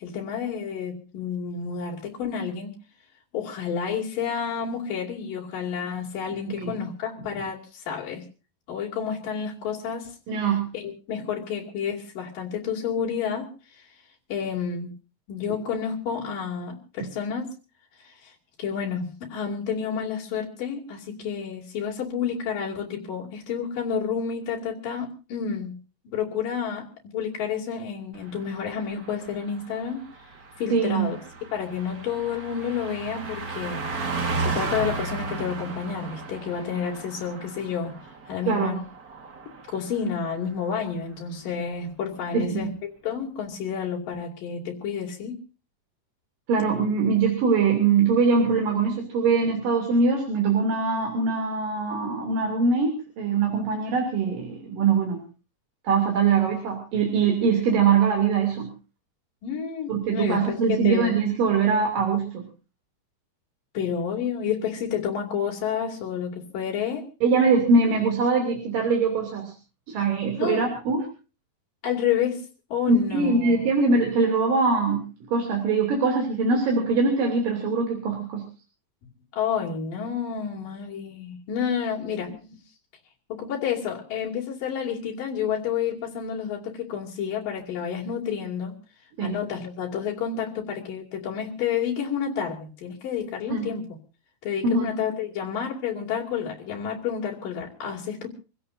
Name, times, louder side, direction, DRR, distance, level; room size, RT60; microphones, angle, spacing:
voice 1, 0.0-2.7 3.3-8.2 8.7-10.2 10.7-13.8 14.3-14.9 15.3-17.5 18.0-18.3 18.6-25.8 26.0-30.0 30.6-31.2 31.5-33.9 34.4-38.0 38.3-38.8 39.7-42.7 43.0-45.4 59.4-61.1 63.7-67.0 70.4-70.7 71.8-73.7 79.3-82.3 83.3-88.8 89.2-93.8 94.4-98.3, left 7 dB, 75° left, -2 dB, 4.5 m, -30 dB
voice 2, 10.3-10.7 30.7-31.1 38.5-38.8 42.3-42.7 46.5-55.2 55.8-58.7 59.9-62.5 67.2-69.5 69.9-71.1 72.9-75.0 75.3-78.4 89.2-89.4 93.5-93.7 94.6-94.9, right 4 dB, 75° right, 2 dB, 4.6 m, -22 dB
Car passing by, 28.2-40.2 40.5-40.7, right 4 dB, 35° right, 1.6 m, -35 dB
27.5 x 16.0 x 2.7 m, 0.35 s
omnidirectional pair, 3.9 m